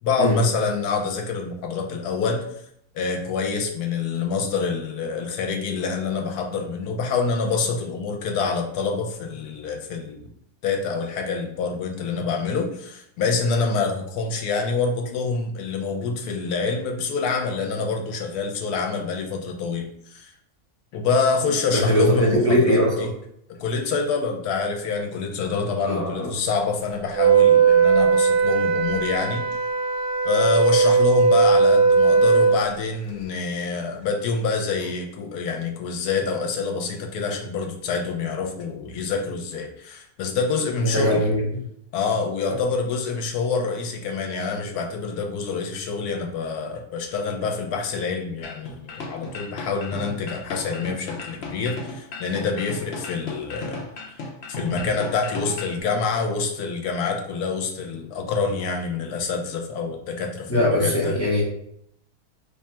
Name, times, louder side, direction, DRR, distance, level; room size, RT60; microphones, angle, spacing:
voice 1, 0.0-2.6 2.9-10.3 10.6-20.3 20.9-23.1 23.6-29.4 30.2-41.3 41.9-53.8 54.5-61.2, left 4 dB, 80° left, 2 dB, 1.2 m, -26 dB
voice 2, 21.7-23.1 25.8-26.3 40.9-41.4 60.5-61.4, left 1 dB, 15° left, -6 dB, 0.5 m, -21 dB
Wind instrument woodwind instrument, 27.1-32.6, right 5 dB, 85° right, 1.1 m, -18 dB
sound 1, 48.4-55.8, left 3 dB, 60° left, 0.7 m, -35 dB
3.1 x 2.3 x 4.2 m, 0.72 s
omnidirectional pair, 1.7 m